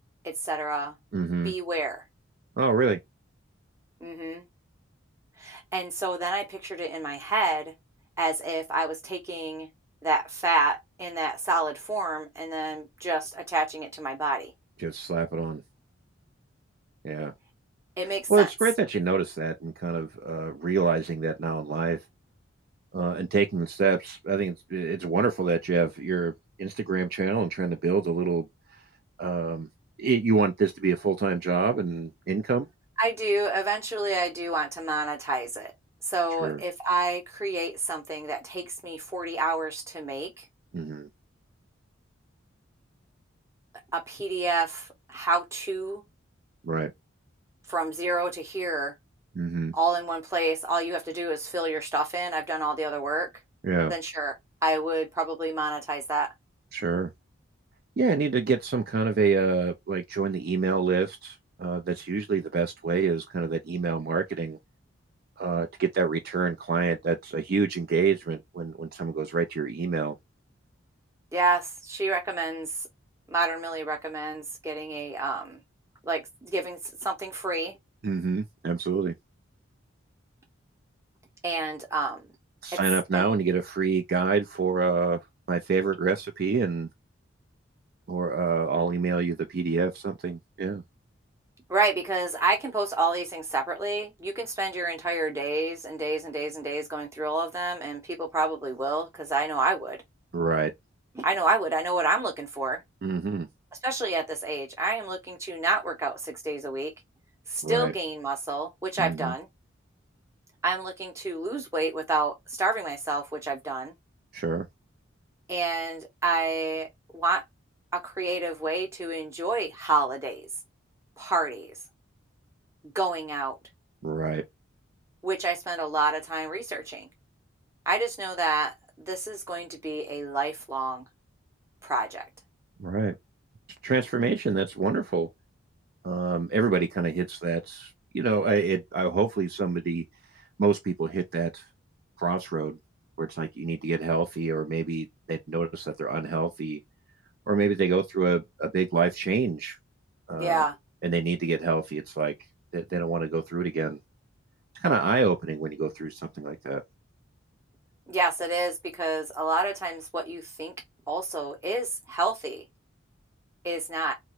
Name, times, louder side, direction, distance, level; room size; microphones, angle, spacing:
voice 1, 0.2-0.9 1.4-2.0 4.0-4.4 5.4-7.7 8.2-9.7 10.0-14.5 18.0-18.5 33.0-35.7 36.1-40.4 43.9-46.0 47.7-48.9 49.7-53.3 53.9-54.3 54.6-56.3 71.3-72.7 73.3-75.6 76.0-77.7 81.4-82.3 83.1-83.3 91.7-100.0 101.2-102.8 103.8-106.9 107.5-109.5 110.6-113.9 115.5-116.9 117.1-117.4 117.9-120.5 121.2-121.7 122.9-123.6 125.2-127.1 127.9-131.0 131.8-132.3 150.4-150.7 158.1-160.7 161.1-162.6 163.6-164.1, right 3 dB, 15° right, 0.7 m, -29 dB
voice 2, 1.1-1.5 2.6-3.0 14.8-15.6 17.0-17.3 18.3-22.0 22.9-26.3 26.6-28.5 29.2-29.7 30.0-32.7 36.4-36.6 40.7-41.1 46.6-46.9 49.4-49.7 53.6-53.9 56.7-57.1 58.0-64.6 65.4-70.1 78.0-79.1 82.6-85.2 85.5-86.9 88.1-90.8 100.3-100.7 103.0-103.5 107.6-107.9 109.0-109.3 114.3-114.7 124.0-124.4 132.8-133.1 133.8-135.3 136.0-137.9 138.1-140.0 140.6-141.6 142.2-142.8 143.2-146.8 147.5-149.8 150.3-150.6 151.0-152.3 152.7-154.0 154.8-156.8, right 5 dB, 50° right, 0.4 m, -26 dB
2.9 x 2.4 x 2.8 m
head